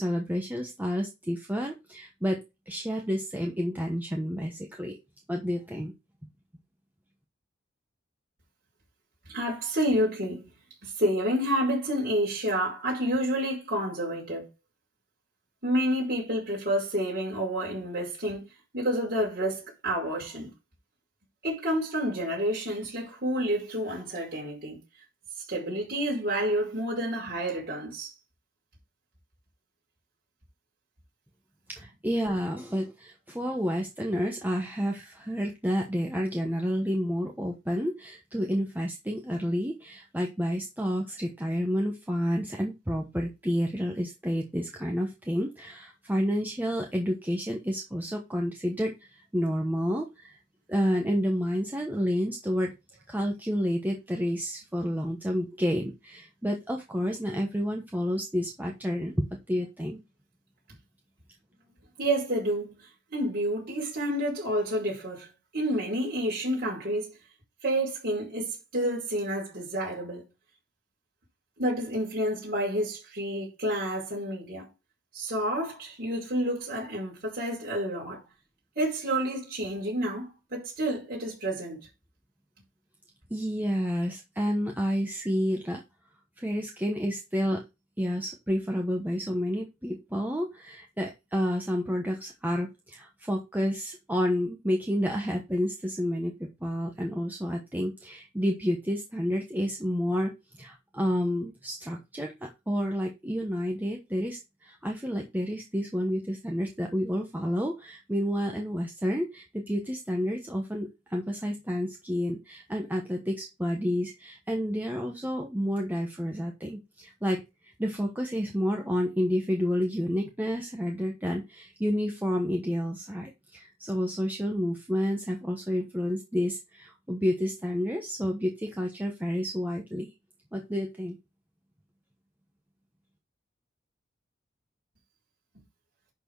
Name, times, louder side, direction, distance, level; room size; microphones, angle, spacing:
voice 1, 0.0-2.4 2.7-5.0 5.3-5.9 31.7-50.4 50.7-52.7 53.1-60.0 83.3-85.8 86.4-87.6 88.0-100.3 100.6-102.3 102.7-117.4 117.8-130.1 130.5-131.2, equal, 10° right, 1.1 m, -30 dB
voice 2, 9.3-10.5 10.8-14.4 15.6-18.5 18.7-20.5 21.4-24.8 25.5-28.1 62.0-67.1 67.6-70.2 71.6-74.7 75.1-78.2 78.7-81.8, right 1 dB, 55° right, 5.0 m, -29 dB
10.5 x 4.4 x 4.7 m
head